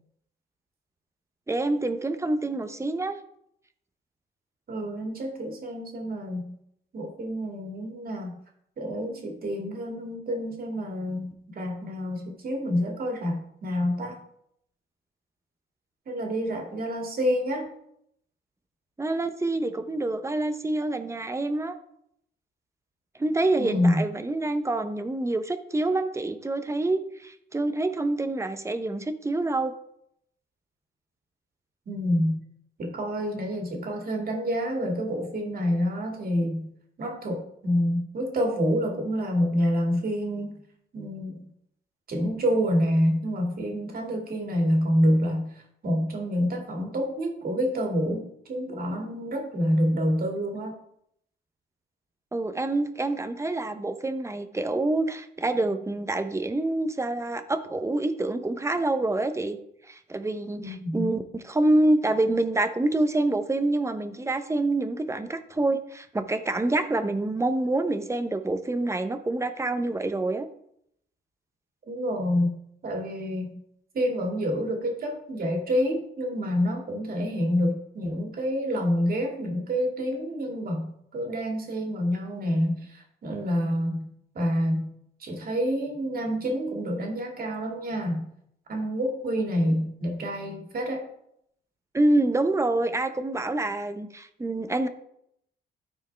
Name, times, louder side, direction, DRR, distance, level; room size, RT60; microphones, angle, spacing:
voice 1, 1.5-3.2 19.0-21.7 23.2-29.7 52.3-59.6 59.9-70.5 91.9-94.9, right 2 dB, 15° right, 9 dB, 0.8 m, -26 dB
voice 2, 4.7-6.5 6.9-8.3 8.8-14.2 16.1-17.7 23.6-24.1 31.9-32.4 32.8-36.7 37.0-40.6 40.9-41.5 42.1-45.5 45.8-50.8 60.6-61.1 71.9-72.6 72.8-73.6 73.9-84.1 84.3-84.9 85.2-88.3 88.7-91.0, equal, 50° right, 1 dB, 2.3 m, -27 dB
12.5 x 4.6 x 3.4 m, 0.73 s
cardioid pair, 90°, 20 cm